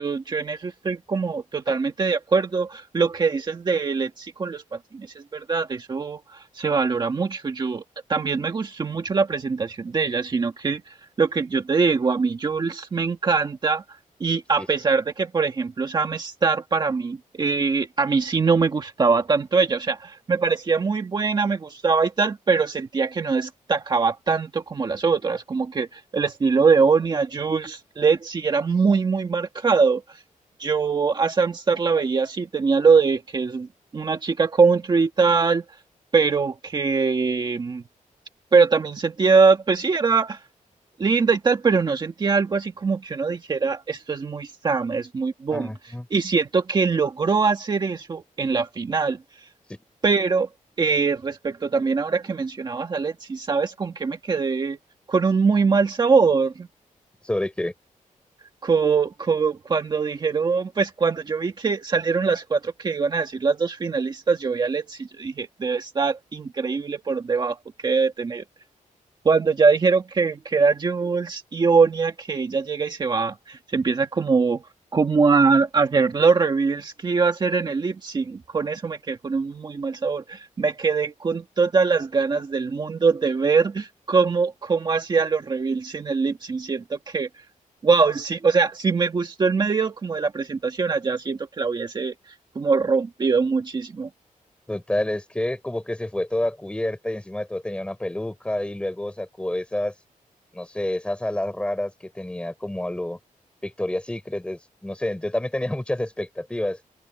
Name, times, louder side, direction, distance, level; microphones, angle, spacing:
voice 1, 0.0-7.8 8.1-13.8 14.2-30.2 30.6-33.7 33.9-35.6 36.1-37.8 38.5-40.4 41.0-45.7 46.1-49.2 50.0-50.5 50.8-54.8 55.1-56.7 58.6-68.4 69.2-74.6 74.9-87.3 87.8-92.1 92.5-94.1, right 4 dB, 30° right, 1.6 m, -22 dB
voice 2, 45.5-46.1 57.2-57.7 94.7-99.9 100.5-103.2 103.6-106.8, left 1 dB, 10° left, 3.6 m, -28 dB
wide cardioid pair, 170°, 14 cm